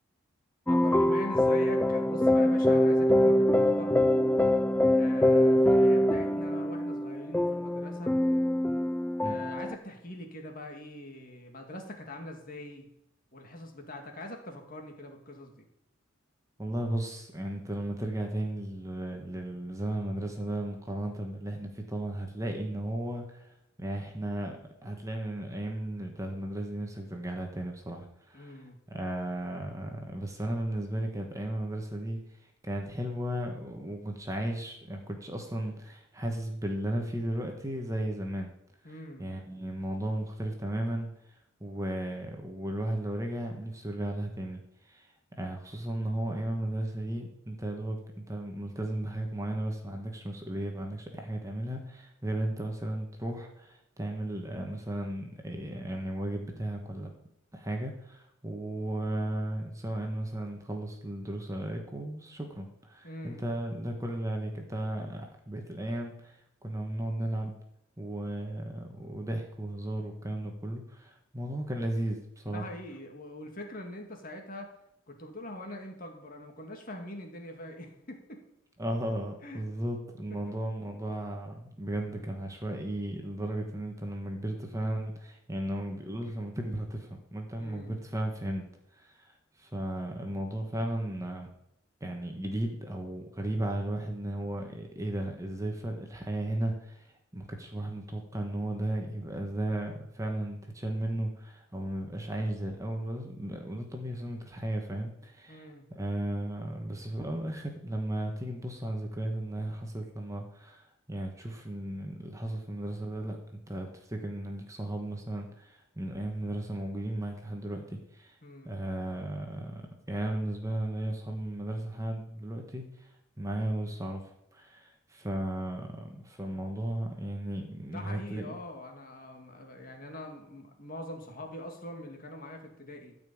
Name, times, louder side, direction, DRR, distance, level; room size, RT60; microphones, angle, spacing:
voice 1, 0.7-4.0 5.0-8.1 9.2-12.9 13.3-15.7 28.3-28.8 38.8-39.3 63.0-63.4 72.4-74.7 75.1-78.4 79.4-79.6 82.1-82.4 87.6-88.1 105.5-105.9 118.4-118.8 127.8-133.2, left 1 dB, 45° left, 3 dB, 2.2 m, -43 dB
sound 1, 0.7-9.7, left 1 dB, 10° left, 0.4 m, -24 dB
voice 2, 16.6-23.5 23.8-28.5 28.9-32.2 32.6-38.5 39.2-41.1 41.6-57.1 57.5-67.5 68.0-72.7 78.8-88.6 88.9-89.3 89.6-91.5 92.0-97.1 97.3-105.6 105.9-118.3 118.6-123.1 123.4-128.5, right 1 dB, 15° right, 3 dB, 1.5 m, -35 dB
13.5 x 5.4 x 8.7 m, 0.82 s
head